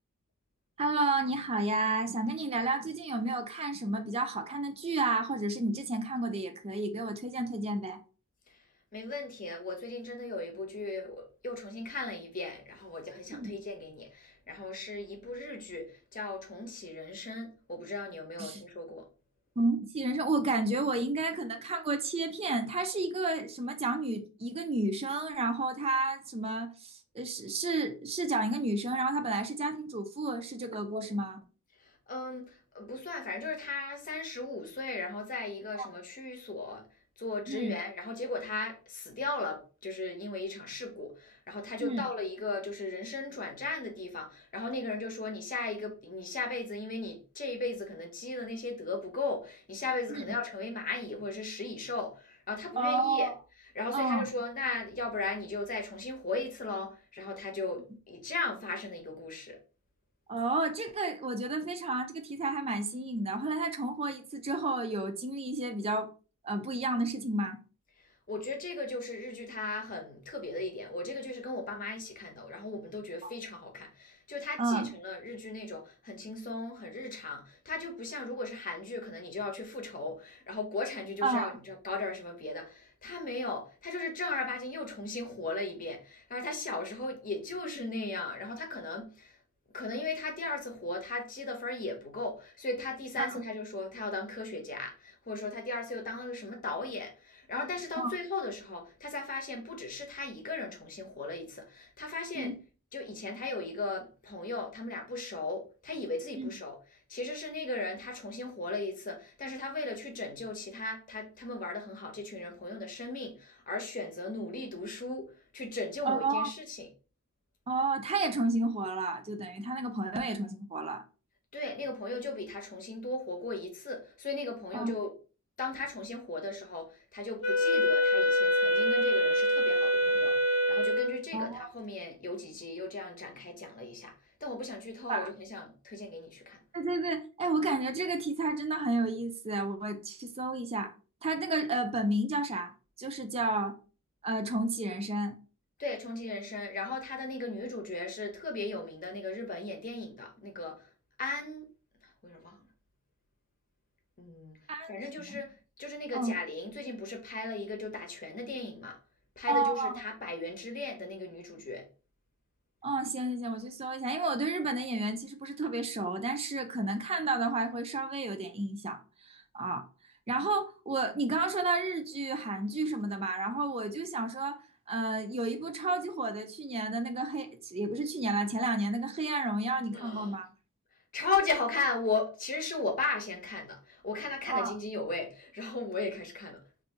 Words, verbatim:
Hello，你好呀，想跟你聊聊最近有没有看什么比较好看的剧啊，或者是你之前看过的也可以，给我推荐推荐呗。没问题，我最近真的有一部剧，我又重新看了一遍，然后我就很想推嗯，荐给你。然后是一部日剧，叫《重启人生》，我不知道你有没有听说过。重启人生，我感觉我应该可能看过切片，它是一个什么讲女一个女生，然后她什么，呃，是是是讲一个女生，然后她本来是家庭主妇，是这个故事吗？嗯，呃不算，反正就是他三十五岁，然后在一个什么区域所做职嗯员，然后结果他死掉了，就是因为一场事故，然后他就到嗯了一个就是人生转站的地方，然后那个人就说你下一个你下辈子，因为你这一辈子可能积的那些德不够，你下辈子可能要嗯，成为蚂蚁或者是食蚁兽，然后他不愿意。哦，然后所以他就哦，说，那要不然你就再重新活一次喽。然后他就以这样发生的一个故事。哦，这个我觉得非常，这个题材还蛮新颖的。后来她重活一次之后，有经历一些比较呃不一样的事情吗？我觉得这个就是日剧它很特别的一点。我这个剧是跟我爸妈一起看的，然后我们都觉得非常好看。就它继嗯承了日剧那种很轻松、很日常，它就不像如果是韩剧，可能你就要去复仇，然后国产剧就是要你嗯，就搞点什么别的。它没有，它就是正儿八经又重新活了一遍。然后他小时候也就是那样，然后他可能。可能因为他第二次活，他积的分儿也不够，所以他第三次他就说他要当科学家，或者说他第二次又当了个什么导演，然后，但是到最后的时候，他才发现不只是他一个人重新活了一次，他发现嗯就以前他有一个朋友，他们俩不熟，他以为自己不嗯熟，其实是那个人他重新活了一次，但是他为了去拯救其他他他们玩的很好这群人朋友的生命，而选择努力读书去拯救某一件哦事情。哦，他也重新活了，就等于他那个朋友也重新活了。对，那个朋友就比他重新多活过一次，所以那个朋友哦就当他重新活的时候，他就不记得他以前曾经跟这个人是特别好的朋友，然后就根据这个，他哦，后面有几集又这样展开讲了一下，但我不想剧透，我就很想推荐给你去看。对对对，哎，我感觉这个题材真的很有意思，我我去搜一下，他那个呃本名叫啥？就是叫呃重启人生。对，重启人生，然后他的那个女主角是特别有名的那个日本演电影的那个安，我有点忘了。嗯，反正就什么？是就是那个贾哦玲最近不是拍了一个就打拳的电影嘛，拍的就是哦她《百元之恋》的那个女主角。哦，行行行，我去搜一下，因为我对日本的演员其实不是特别熟，但是可能看到的话会稍微有点印象啊。然后我，你刚刚说到日剧、韩剧什么的嘛，然后我就想说，呃，有一部超级火的，去年的那个黑，也不是去年了，前两年那个《黑暗荣耀》，你看过吗？超级好看，我其实是我爸先看的，我看他看的津哦津有味，然后我也开始看了。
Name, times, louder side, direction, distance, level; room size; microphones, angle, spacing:
voice 1, 0.8-8.0 13.3-13.5 18.4-18.6 19.6-31.4 35.8-35.9 37.5-37.7 41.8-42.0 50.1-50.2 52.8-53.3 53.9-54.2 60.3-66.1 66.4-67.6 73.2-73.3 74.6-74.9 81.2-81.5 93.2-93.4 98.0-98.1 102.3-102.6 106.4-106.5 116.0-116.5 117.7-121.0 124.7-124.9 131.3-131.7 135.1-135.3 136.7-140.9 141.2-142.7 143.0-143.8 144.2-145.4 154.7-154.9 155.2-155.4 156.1-156.4 159.5-160.0 162.8-169.9 170.3-174.6 174.9-180.5 184.5-184.7, right 2 dB, 25° right, 0.5 m, -31 dB
voice 2, 8.9-19.1 31.8-36.9 37.2-53.3 53.7-59.6 68.0-89.4 89.7-102.5 102.9-106.8 107.1-115.3 115.5-116.9 121.5-125.1 125.6-134.1 134.4-136.6 145.8-150.9 151.2-151.7 152.2-152.6 154.2-154.6 154.9-159.0 159.4-161.8 179.9-180.3 181.1-186.6, left 3 dB, 40° left, 0.8 m, -37 dB
Wind instrument woodwind instrument, 127.4-131.3, equal, 70° left, 0.7 m, -25 dB
2.7 x 2.7 x 4.2 m
head